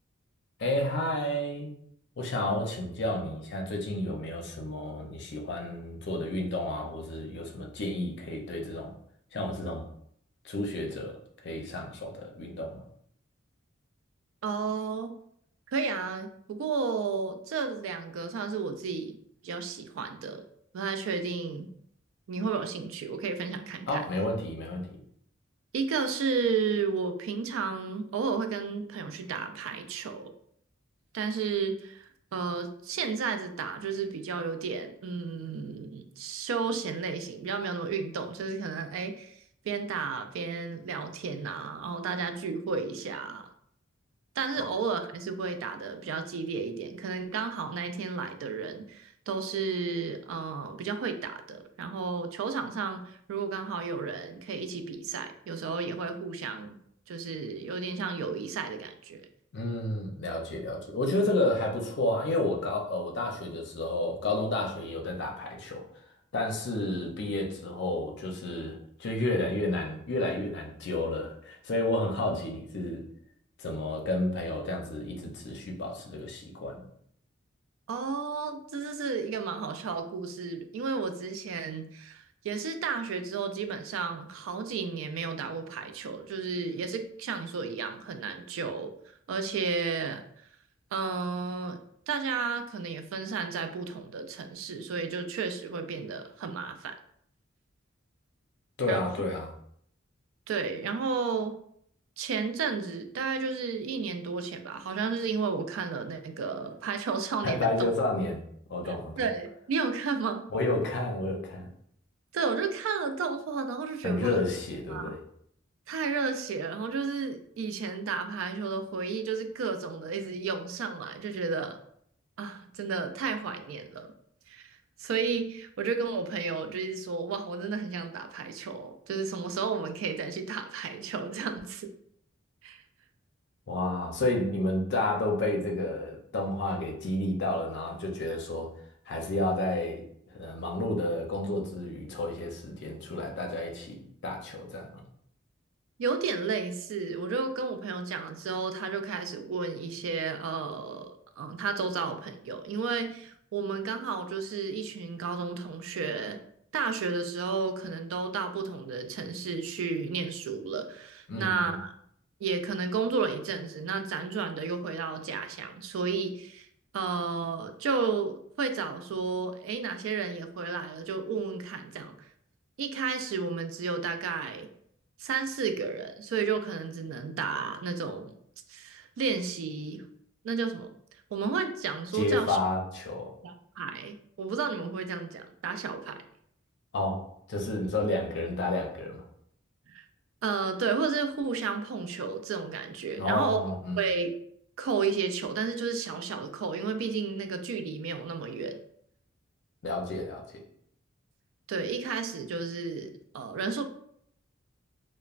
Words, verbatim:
哎嗨，我想要请教你，现在最近有没有什么你喜欢做的运动啊，或是有什么建议可以对这种像我这种初学者可以上手的运动吗？哦，可以啊，不过这两个算是我自己比较喜欢的，不太确定你会不会有兴趣，我可以分享看好，没看。问题，没问题。一个是我平常偶尔会跟朋友去打排球，但是呃，现在的打就是比较有点嗯休闲类型，比较没有那么运动，就是可能哎边打边聊天呐、然后大家聚会一下，但是偶尔还是会打的比较激烈一点，可能刚好那一天来的人都是呃比较会打的，然后球场上如果刚好有人可以一起比赛，有时候也会互相就是有点像友谊赛的感觉。嗯，了解了解，我觉得这个还不错啊，因为我高呃我大学的时候，高中大学也有在打排球，但是毕业之后就是就越来越难，越来越难揪了，所以我很好奇你是怎么跟朋友这样子一直持续保持这个习惯。哦，这就是一个蛮好笑的故事，因为我之前也是大学之后，基本上好几年没有打过排球，就是也是像你说的一样很难救，而且，嗯、大家可能也分散在不同的城市，所以就确实会变得很麻烦。对啊，然后。对啊。对，然后前阵子大概就是一年多前吧，好像就是因为我看了那个《排球少年》的动，排球少年，我懂我懂，对，你有看吗？我有看，我有看，对，我就看了动画，然后就觉很得哇，热血，对不对？太热血了，然后就是以前打排球的回忆，就是各种的一直涌上来，就觉得啊，真的太怀念了。所以我就跟我朋友就是说，哇，我真的很想打排球，就是什么时候我们可以再去打排球这样子。哇，所以你们大家都被这个动画给激励到了，然后就觉得说，还是要在呃忙碌的工作之余抽一些时间出来，大家一起打球，这样吗？有点类似，我就跟我朋友讲了之后，他就开始问一些呃嗯他周遭的朋友，因为我们刚好就是一群高中同学，大学的时候可能都到不同的城市去念书了，嗯，那也可能工作了一阵子，那辗转的又回到家乡，所以呃就会找说，诶哪些人也回来了，就问问看这样。一开始我们只有大概三四个人，所以就可能只能打那种练习，那叫什么？我们会讲说接叫小发球牌，我不知道你们会不会这样讲，打小牌。哦，就是你说两个人打两个人嘛。呃，对，或者是互相碰球这种感觉，然后偶尔哦，嗯，会扣一些球，但是就是小小的扣，因为毕竟那个距离没有那么远。了解了解。对，一开始就是呃人数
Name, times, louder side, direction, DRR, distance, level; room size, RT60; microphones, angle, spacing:
voice 1, 0.6-1.7 2.2-8.9 9.3-9.9 10.4-11.2 11.4-12.8 23.9-24.9 59.5-65.8 66.3-73.0 73.6-76.9 98.8-99.5 107.4-108.4 108.7-109.1 110.5-111.7 114.0-115.2 133.7-138.7 139.1-140.0 140.3-145.0 161.3-161.8 182.1-183.3 186.9-189.2 193.2-194.0 199.8-200.6, left 2 dB, 60° left, 1 dB, 0.5 m, -31 dB
voice 2, 14.4-15.1 15.7-19.2 19.4-20.4 20.7-21.7 22.3-24.0 25.7-30.3 31.1-43.5 44.4-56.7 57.1-59.2 77.9-88.9 89.3-90.2 90.9-91.8 92.1-97.0 98.9-99.1 100.5-101.6 102.2-107.9 108.8-110.4 112.3-114.4 114.9-115.2 115.9-121.8 122.4-124.1 124.5-131.9 132.6-132.8 146.0-156.4 156.7-161.9 162.4-166.7 166.9-172.3 172.8-174.7 175.2-178.3 178.7-180.1 180.4-180.9 181.3-182.6 183.4-186.2 189.9-190.0 190.4-193.6 194.0-194.3 194.8-198.8 201.7-203.8, right 5 dB, 90° right, 7 dB, 0.3 m, -32 dB
3.0 x 2.1 x 2.4 m, 0.67 s
head